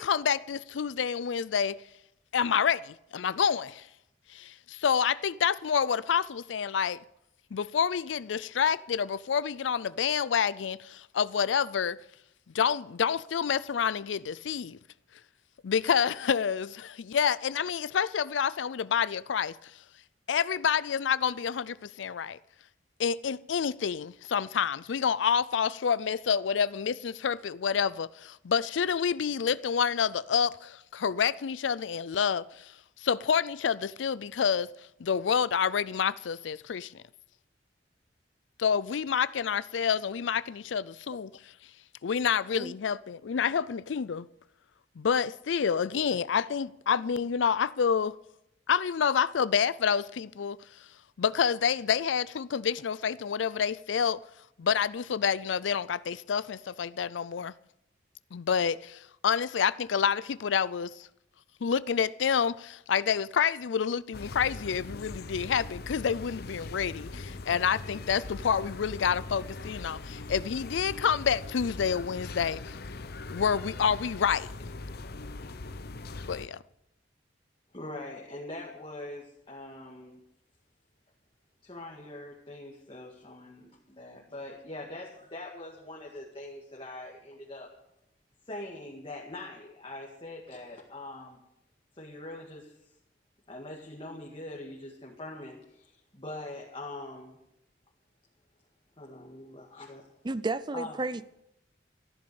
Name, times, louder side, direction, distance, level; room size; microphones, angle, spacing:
voice 1, 0.0-1.8 2.3-3.9 4.3-7.0 7.5-12.0 12.5-14.8 15.6-19.7 20.3-22.4 23.0-32.7 33.0-34.7 35.0-36.9 38.6-41.3 42.0-44.3 45.0-48.1 48.7-50.6 51.2-54.2 54.6-57.5 58.3-61.1 61.6-72.8 73.3-74.5 76.3-76.6, left 7 dB, 90° left, 0.4 m, -28 dB
sound 1, 64.1-76.5, left 3 dB, 60° left, 0.8 m, -41 dB
voice 2, 77.7-80.2 81.6-87.7 88.5-91.4 92.0-92.8 93.5-97.4 99.0-100.0 100.7-101.0, left 2 dB, 30° left, 2.1 m, -43 dB
voice 3, 100.2-101.2, right 2 dB, 25° right, 0.5 m, -32 dB
14.0 x 11.5 x 7.0 m
head